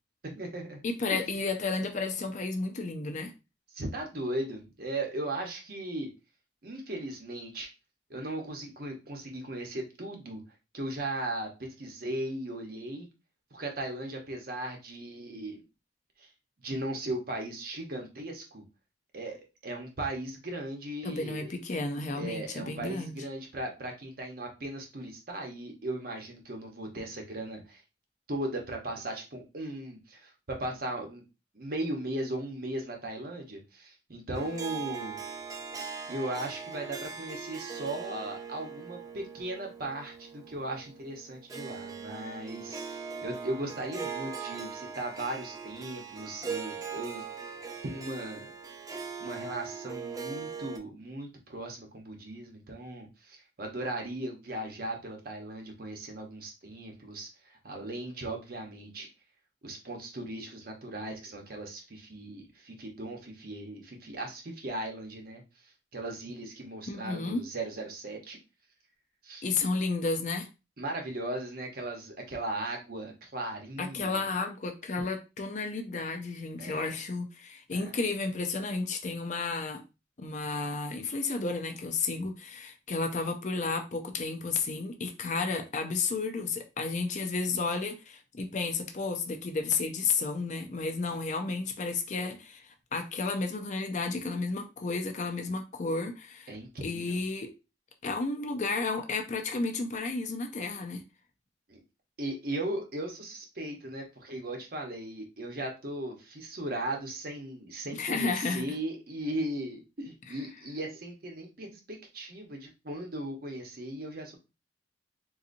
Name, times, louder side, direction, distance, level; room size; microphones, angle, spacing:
voice 1, 0.2-0.8 1.1-1.3 3.7-6.1 6.6-7.7 8.1-10.4 10.7-13.1 13.5-15.6 16.2-16.3 16.6-18.6 19.1-21.5 22.1-27.8 28.3-31.2 31.5-35.2 36.1-47.3 47.8-48.5 49.2-59.1 59.6-68.4 69.2-69.4 70.8-74.2 76.6-77.0 77.7-78.0 96.5-97.2 101.7-101.8 102.2-114.4, right 1 dB, 55° right, 0.9 m, -37 dB
voice 2, 0.8-3.3 21.0-23.2 66.9-67.4 69.4-70.5 73.8-79.8 80.2-96.5 96.8-97.5 98.0-101.0 108.0-108.7, left 3 dB, 45° left, 0.5 m, -32 dB
Harp, 34.3-50.8, right 6 dB, 20° right, 0.3 m, -40 dB
3.9 x 2.7 x 2.5 m
head